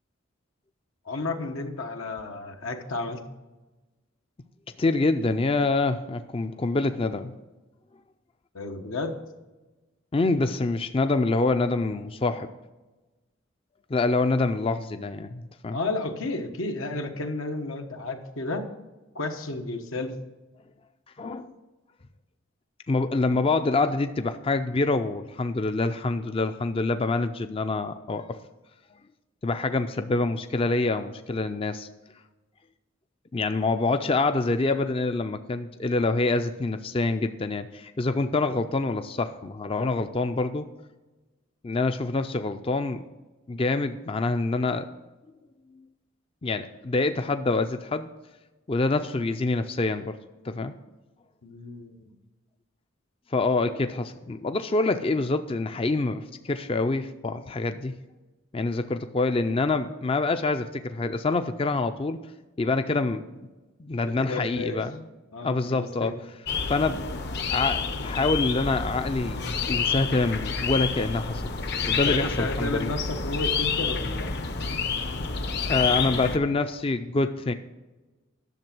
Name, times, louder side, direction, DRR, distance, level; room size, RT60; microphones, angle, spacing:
voice 1, 1.0-3.2 8.5-9.1 15.7-18.7 19.1-20.1 51.4-52.1 53.7-53.8 64.1-64.8 65.3-66.2 72.0-74.3, left 2 dB, 90° left, 5 dB, 1.2 m, -32 dB
voice 2, 4.8-7.3 10.1-12.5 13.9-15.8 21.2-21.5 22.9-28.4 29.4-31.9 33.3-40.7 41.6-43.0 43.5-44.9 46.4-48.1 48.7-50.2 50.4-50.7 53.3-57.9 58.5-62.2 62.6-63.3 63.8-65.1 65.4-66.2 66.7-67.0 67.5-71.4 71.8-72.9 75.2-77.5, left 3 dB, 25° left, 8 dB, 0.4 m, -26 dB
sound 1, 66.5-76.4, left 5 dB, 55° left, 0.8 m, -29 dB
11.0 x 7.0 x 6.0 m, 1.1 s
head